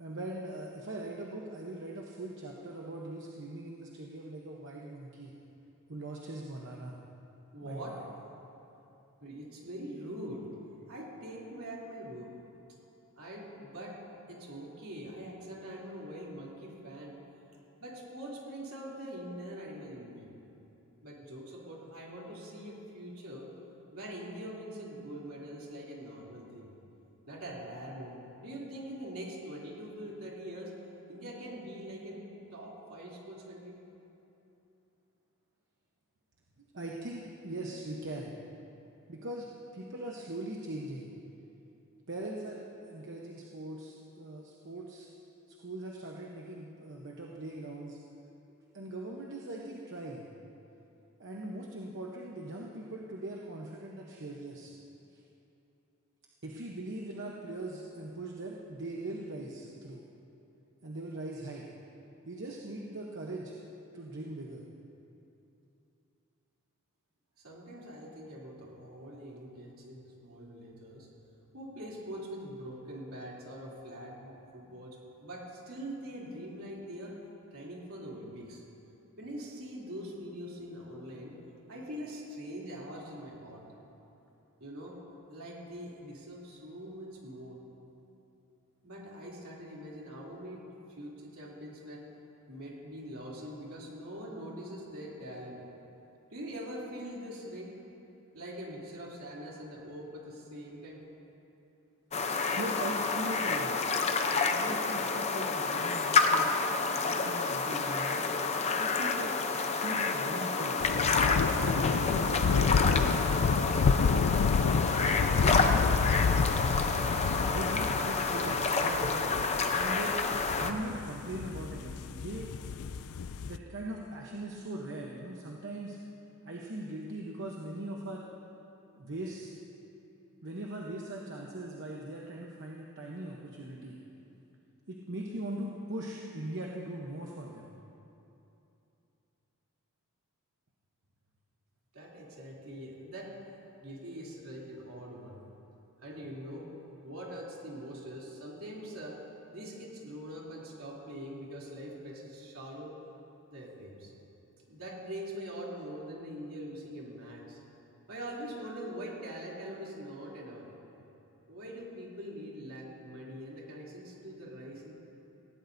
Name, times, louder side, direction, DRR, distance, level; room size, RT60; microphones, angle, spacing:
voice 1, 0.0-5.3 5.9-7.0 7.6-8.0 36.6-38.4 39.1-41.1 42.1-45.1 45.5-48.0 48.7-50.3 51.2-54.7 56.4-60.0 60.8-61.7 62.3-63.5 63.9-64.6 102.6-103.8 104.5-106.5 106.9-108.2 108.7-109.3 109.8-110.9 111.5-113.8 115.4-116.0 117.4-120.2 120.6-122.5 123.4-126.0 126.5-128.3 129.0-129.5 130.4-134.0 134.9-137.7, right 1 dB, 55° right, -2 dB, 1.0 m, -40 dB
voice 2, 7.5-8.0 9.2-10.5 10.9-12.3 13.2-14.0 14.3-17.2 17.8-20.3 21.0-23.5 23.9-26.7 27.3-30.7 31.1-32.2 32.5-33.8 67.4-71.1 71.5-77.1 77.5-78.6 79.2-81.4 81.7-83.6 84.6-85.0 85.3-87.6 88.8-90.6 91.0-92.0 92.5-95.6 96.3-97.7 98.3-101.0 141.9-143.4 143.8-145.4 146.0-146.7 147.0-149.2 149.5-152.9 153.5-154.1 154.7-157.6 158.1-160.7 161.5-164.9, equal, 75° right, -4 dB, 3.0 m, -43 dB
sound 1, 102.1-120.7, left 4 dB, 30° left, 0.7 m, -29 dB
sound 2, 110.8-123.6, left 5 dB, 75° left, 0.4 m, -29 dB
19.0 x 16.5 x 2.7 m, 2.9 s
head